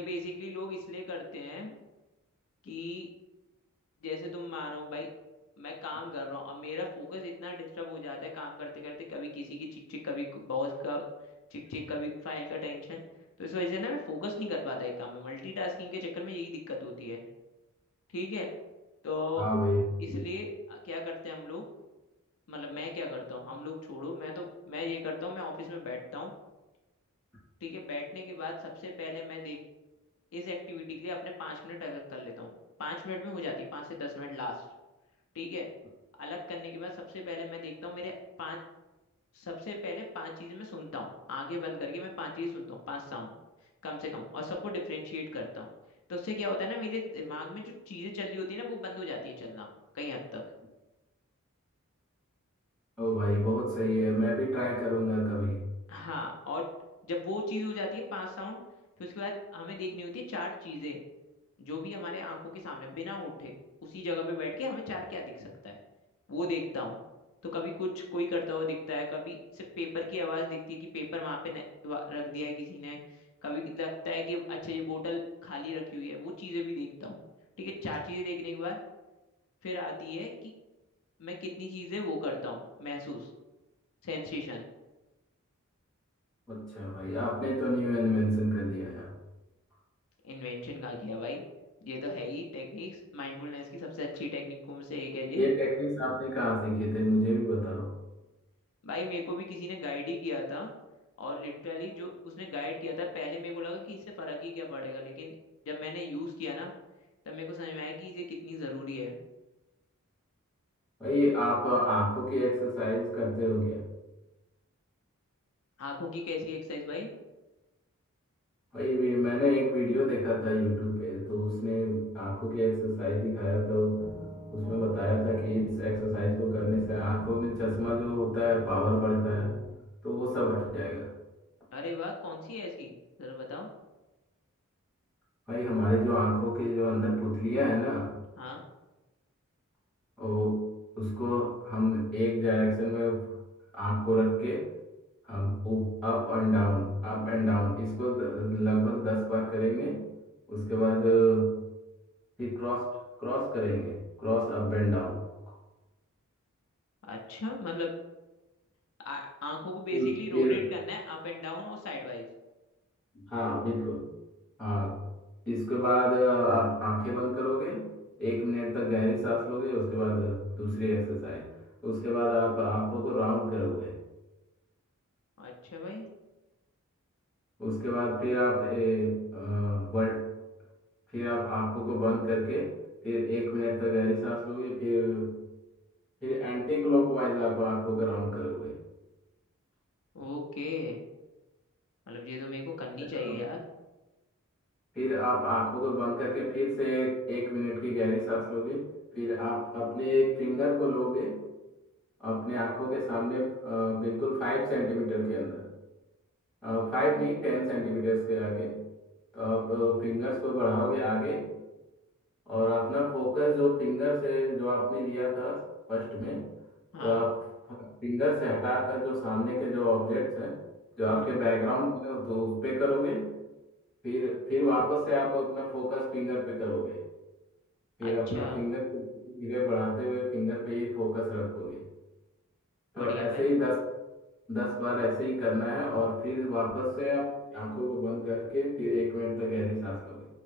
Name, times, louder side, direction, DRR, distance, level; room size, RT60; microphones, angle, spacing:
voice 1, 0.0-1.7 2.6-3.1 4.0-5.1 5.6-11.0 11.5-13.0 13.4-17.2 18.1-18.5 19.0-19.5 20.0-21.6 22.5-26.3 27.6-29.6 30.3-32.5 32.8-34.6 35.3-35.7 36.2-38.1 38.4-38.6 39.3-43.4 43.8-45.7 46.1-49.7 49.9-50.4 55.9-56.6 57.0-58.6 59.0-61.0 61.6-63.5 63.8-65.8 66.3-67.0 67.5-77.2 77.6-78.8 79.6-80.5 81.2-83.3 84.0-84.7 90.2-91.4 91.8-95.5 98.8-100.7 101.2-105.3 105.7-106.7 107.3-109.2 115.8-117.1 131.7-133.7 138.4-138.6 157.1-157.9 159.1-162.3 175.4-176.1 190.1-191.0 192.1-193.7 216.9-217.2 221.1-221.3 228.0-228.6 233.0-233.5, left 2 dB, 65° left, 1 dB, 0.4 m, -37 dB
voice 2, 19.4-20.2 53.0-55.6 86.5-89.1 95.3-97.9 111.0-113.8 118.7-124.0 124.5-129.5 130.0-131.1 135.5-138.1 140.2-140.6 141.0-143.3 143.7-144.7 145.2-150.0 150.5-151.6 152.4-152.9 153.2-155.2 159.9-160.6 163.1-164.1 164.6-165.0 165.5-167.9 168.2-171.5 171.8-173.9 177.6-180.2 181.1-182.7 183.0-185.4 186.2-188.7 193.2-193.4 194.9-198.9 199.1-201.4 202.2-205.7 206.6-208.8 209.3-211.5 212.5-215.6 215.9-216.5 217.0-217.3 217.7-220.6 221.0-223.3 224.0-227.0 228.0-231.8 232.9-233.8 234.5-240.3, left 1 dB, ahead, -8 dB, 1.3 m, -29 dB
sound 1, 124.0-129.7, equal, 20° right, 0.5 m, -44 dB
3.0 x 2.7 x 3.3 m, 1.0 s
head